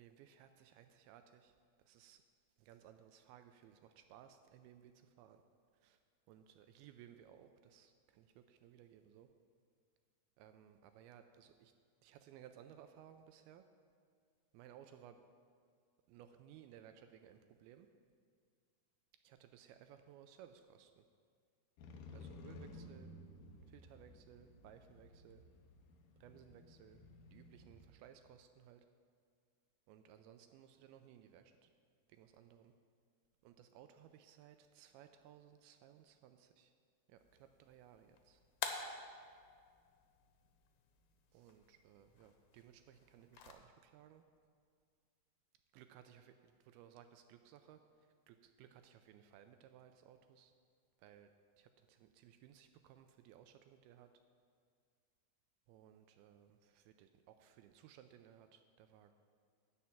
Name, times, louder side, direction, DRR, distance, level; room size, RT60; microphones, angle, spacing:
voice 1, 0.0-2.2 2.6-5.4 5.7-6.0 6.3-9.3 10.4-11.7 12.0-13.7 14.5-15.2 16.1-17.9 19.2-21.1 22.1-23.1 23.7-25.4 26.2-27.0 27.3-28.9 29.9-31.7 32.1-32.7 33.4-36.7 37.1-38.4 41.3-44.3 45.7-50.5 51.0-54.1 55.7-59.1, right 10 dB, 80° right, 8 dB, 2.3 m, -60 dB
Motorcycle, 21.8-27.9, left 2 dB, 75° left, 2.2 m, -56 dB
sound 1, 37.2-43.5, left 6 dB, 90° left, 2.8 m, -50 dB
12.0 x 5.7 x 8.5 m, 2.1 s
omnidirectional pair, 4.6 m